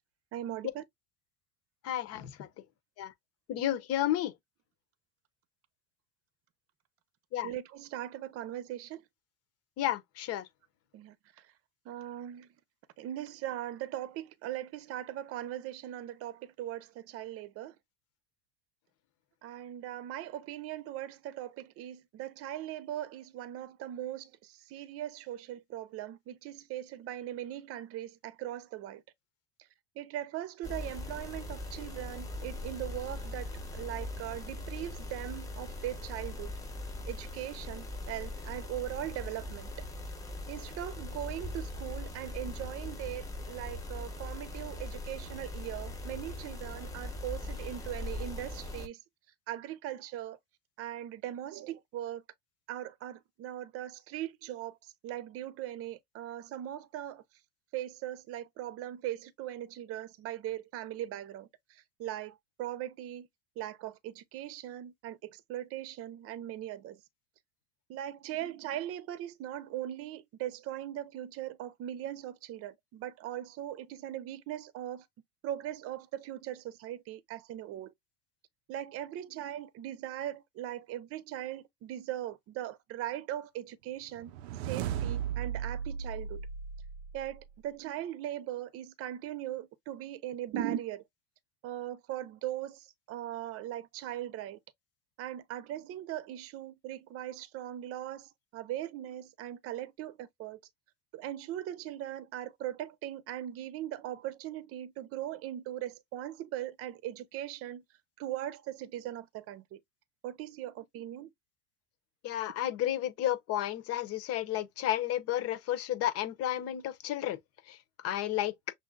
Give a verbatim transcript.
I am audible. Hi, hi, Swati. Yeah. Could you hear me? Yeah. Let me start our conversation. Yeah, sure. Yeah. Um, in this, uh, the topic, uh, let me start our conversation on the topic towards the child labor. And uh, my opinion towards the topic is the child labor is one of the most serious social problem which is faced by many countries across the world. It refers to the employment of children in in the work that like uh, deprives them of their childhood, education, health, and overall development. Instead of going to school and enjoying their like uh, formative educational year, many children are forced into any industries, agriculture, and domestic work, or, or, or the street jobs like due to any uh, some of the faces like problem faced to any children by their family background like poverty, lack of education, and exploitation, and many others. Like child, child labor is not only destroying the future of millions of children, but also it is an, a weakness of progress of the future society as an whole. Like every child desire, like every child deserve the right of education, safety, and happy childhood. Yet the child labor is continue to be in a barrier uh, for those uh, like child right, and addressing the issue requires strong laws, awareness, and collective efforts to ensure the children are protecting and giving the opportunity to grow into responsible and education towards the citizen of the country. What is your opinion? Yeah, I agree with your points. As you said, like child labor refers to the employment of children. I like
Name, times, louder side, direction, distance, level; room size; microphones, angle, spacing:
voice 1, 0.3-0.8 7.4-9.0 10.9-11.1 11.9-12.5 13.0-17.7 19.4-29.0 30.0-36.5 37.1-39.9 40.5-49.0 49.5-50.4 50.8-52.2 52.7-57.2 57.7-63.3 63.6-67.0 67.9-75.0 75.4-77.9 78.7-84.3 84.6-86.4 87.1-91.0 91.6-94.6 95.2-100.6 101.1-107.8 108.2-109.8 110.2-111.3, right 12 dB, 45° right, 0.8 m, -39 dB
voice 2, 1.8-2.5 3.0-3.1 3.5-4.3 7.3-7.5 9.8-10.4 112.2-117.4 117.7-117.8 118.0-118.5, left 12 dB, 45° left, 1.0 m, -32 dB
sound 1, 30.6-48.9, left 2 dB, 10° left, 1.0 m, -40 dB
sound 2, 84.2-87.4, right 8 dB, 80° right, 0.6 m, -36 dB
6.1 x 2.7 x 2.4 m
supercardioid pair, 110°, 32 cm